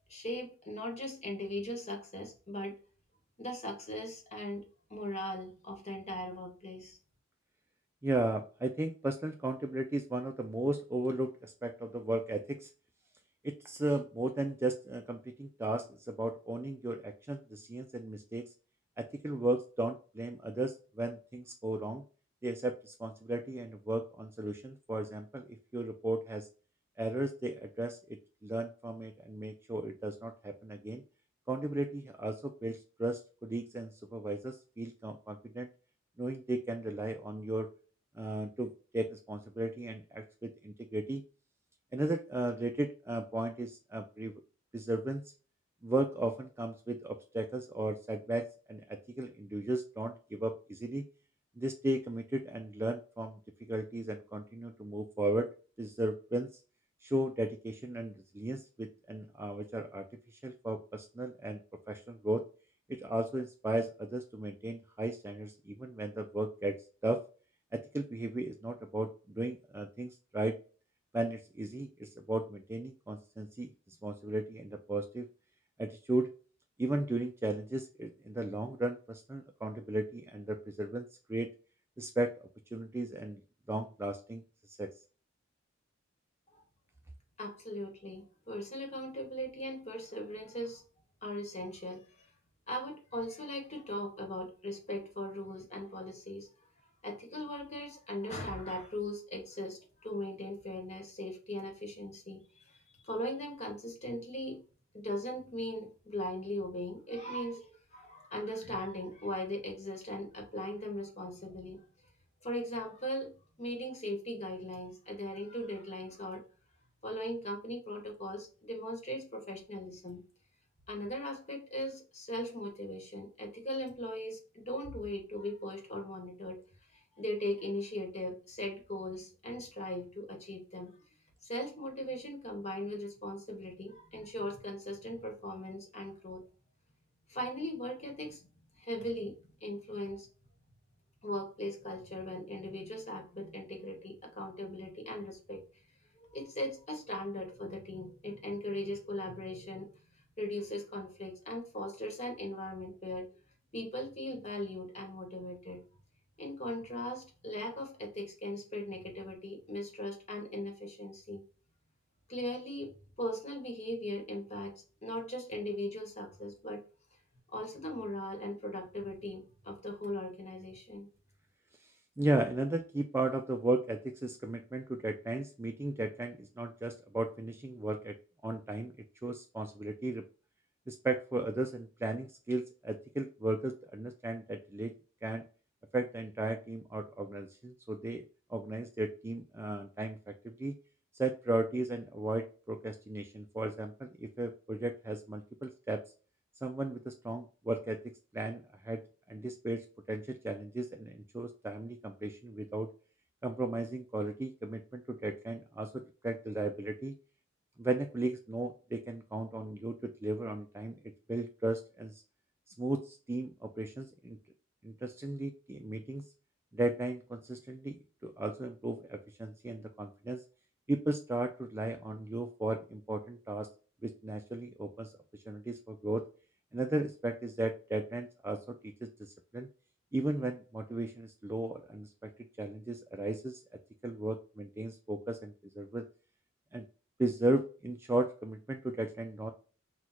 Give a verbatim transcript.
shape not just individual success but the success and morale of the entire workplace. Yeah, I think personal accountability is one of the most overlooked aspect of the work ethics. It's uh, more than just uh, completing tasks, it's about owning your actions, decisions, and mistakes. Ethical works don't blame others when things go wrong. They accept responsibility and work on solutions. For example, if your report has errors, they address it, learn from it, and make sure it does not happen again. Accountability also builds trust. Colleagues and supervisors feel com- confident knowing they can rely on your uh, to take responsibility and act with integrity. Another uh, related uh, point is uh, pre- perseverance. Work often comes with obstacles or setbacks, and ethical individuals don't give up easily. They stay committed and learn from difficulties and continue to move forward. Perseverance show dedication and resilience, with an, uh, which are artificial for personal and professional growth. It also inspires others to maintain high standards even when the work gets tough. Ethical behavior is not about doing uh, things right when it's easy. It's about maintaining consistency, responsibility, and a positive attitude. Even during challenges, i- in the long run, personal accountability and the perseverance create respect, opportunities, and long lasting success. Absolutely. Personal accountability and perseverance is, are essential. I would also like to talk about respect for rules and policies. Ethical workers understand that rules exist to maintain fairness, safety, and efficiency. Following them consistently doesn't mean blindly obeying, it means understanding why they exist and applying them responsibly. For example, meeting safety guidelines, adhering to deadlines, or following company protocols demonstrates professionalism. Another aspect is self motivation. Ethical employees don't wait to be pushed or monitored. They take initiative, set goals, and strive to achieve them. Self motivation combined with responsibility ensures consistent performance and growth. Finally, work ethics heavily influence workplace culture when individuals act with integrity, accountability, and respect. It sets a standard for the team. It encourages collaboration, reduces conflicts, and fosters an environment where people feel valued and motivated. In contrast, lack of ethics can spread negativity, mistrust, and inefficiency. Clearly, personal behavior impacts not just individual success but also the morale and productivity of the whole organization. Yeah, another key part of the work ethics is commitment to deadlines. Meeting deadline is not just about finishing work at, on time, it shows responsibility, re- respect for others, and planning skills. Ethical workers understand that delay can affect the entire team or organization, so they organize their team uh, time effectively, set priorities, and avoid procrastination. For example, if a project has multiple steps, someone with a strong work ethics plan ahead anticipates potential challenges and ensures timely completion without compromising quality. Commitment to deadline also reflects reliability. When the colleagues know they can count on you to deliver on time, it builds trust and s- smooths team operations. Int- Interestingly, team meetings deadline consistently to also improve efficiency and the confidence. People start to rely on you for important tasks, which naturally opens opportunities for growth. Another aspect is that deadlines also teaches discipline. Even when motivation is low or unexpected challenges arises, ethical work maintains focus and preserves and preserve in short commitment to deadline not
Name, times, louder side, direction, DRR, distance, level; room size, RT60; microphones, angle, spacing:
voice 1, 0.1-2.7 3.4-4.6 4.9-7.0 86.5-86.6 87.4-90.8 91.2-92.3 92.7-96.5 97.0-102.8 103.0-104.6 104.9-111.8 112.4-113.3 113.6-116.4 117.0-120.2 120.9-126.6 126.9-130.9 131.4-136.5 137.3-138.4 138.8-139.3 139.6-140.3 141.2-145.6 146.1-149.9 150.4-153.3 153.7-155.8 156.4-161.4 162.3-162.9 163.2-166.8 167.5-171.1, left 1 dB, 35° left, 2 dB, 1.3 m, -39 dB
voice 2, 8.0-12.7 13.4-18.5 19.0-22.0 22.4-26.5 27.0-28.0 28.4-31.0 31.5-35.7 36.2-37.7 38.2-41.2 41.9-44.4 44.7-45.2 45.8-51.0 51.6-53.4 53.7-55.5 55.8-56.5 57.0-60.1 60.4-62.4 62.9-66.8 67.0-67.2 67.7-70.6 71.1-73.7 74.0-75.3 75.8-76.3 76.8-81.5 82.0-83.4 83.7-84.4 84.8-84.9 172.2-178.2 178.4-178.9 179.2-180.2 180.9-184.9 185.2-185.4 185.9-188.2 188.5-190.7 191.2-196.0 196.6-199.0 199.3-202.9 203.4-207.1 207.8-211.0 211.3-212.1 212.8-214.4 214.8-216.2 216.7-218.0 218.2-220.4 220.9-223.7 224.0-226.2 226.7-229.7 230.1-232.3 232.6-233.6 234.0-236.1 236.7-236.9 237.2-239.5, right 2 dB, 15° right, 5 dB, 0.3 m, -35 dB
6.1 x 2.3 x 2.8 m, 0.36 s
head